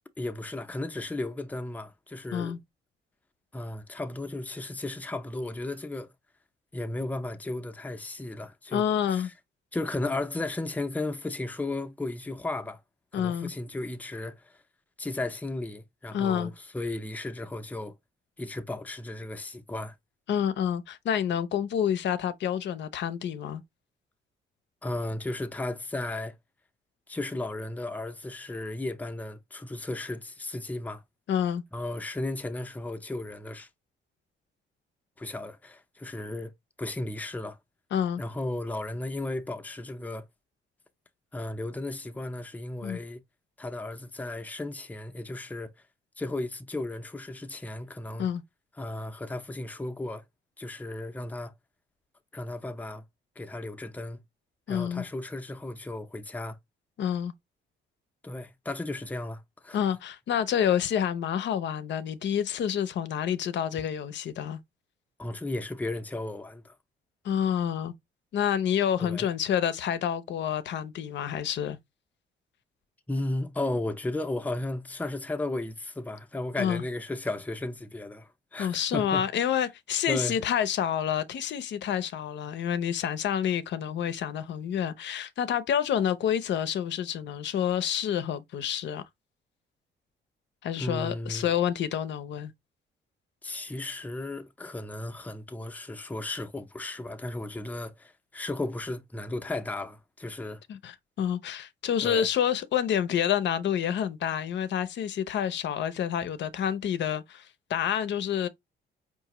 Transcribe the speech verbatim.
也不是啦，可能只是留个灯嘛，就是嗯啊、差不多就是其实其实差不多，我觉得这个也没有办法揪得太细了，就嗯就是可能儿子在生前跟父亲说过一句话吧，可能父嗯亲就一直记在心里，然后嗯所以离世之后就一直保持着这个习惯。嗯嗯，那你能公布一下它标准的汤底吗？嗯，就是他在，就是老人的儿子是夜班的出租车司机司机嘛，嗯然后十年前的时候救人的时不晓得，就是不幸离世了。嗯然后老人呢，因为保持这个嗯、呃留灯的习惯呢，是因嗯为他的儿子在生前，也就是最后一次救人出事之前，可能嗯呃和他父亲说过，就是让他让他爸爸给他留着灯，然后他嗯收车之后就回家。嗯对，大致就是这样了。嗯，那这游戏还蛮好玩的。你第一次是从哪里知道这个游戏的？哦，这个也是别人教我玩的。嗯，那你有很对，准确的猜到过汤底吗？还是？嗯，哦，我觉得我好像算是猜到过一次吧，但我感觉嗯。那个是小学生级别的。哦，是吗？因为信息对，太少了，听信息太少了，因为你想象力可能会想得很远。那它标准的规则是不是只能说是和不是啊？还是说所嗯，有问题都能问？其实可能很多是说是或不是吧，但是我觉得是或不是难度太大了，就是嗯，就是对，说问点别的难度也很大，因为它信息太少，而且它有的汤底的答案就是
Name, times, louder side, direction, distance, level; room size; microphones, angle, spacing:
voice 1, 0.2-2.6 3.5-6.1 6.7-9.2 9.7-12.8 13.1-14.6 15.0-18.0 18.4-19.9 24.8-26.3 27.1-31.0 31.7-33.7 35.2-36.5 36.8-37.6 38.2-40.2 41.3-43.2 43.6-45.7 46.2-48.3 48.8-50.2 50.6-51.5 52.3-53.0 53.4-54.2 54.7-56.6 58.2-59.8 65.2-66.7 69.0-69.3 73.1-79.2 80.1-80.4 90.8-91.5 93.4-100.6 102.0-102.3, left 2 dB, 10° left, 0.6 m, -35 dB
voice 2, 8.7-9.3 13.1-13.5 16.1-16.5 20.3-23.6 31.3-31.6 37.9-38.2 42.8-43.0 48.2-48.4 54.7-55.1 57.0-57.3 59.7-64.6 67.2-67.9 68.3-71.8 76.6-76.8 78.6-89.0 90.6-92.5 100.7-108.5, left 9 dB, 65° left, 0.6 m, -28 dB
4.8 x 2.5 x 2.9 m
cardioid pair, 90°, 20 cm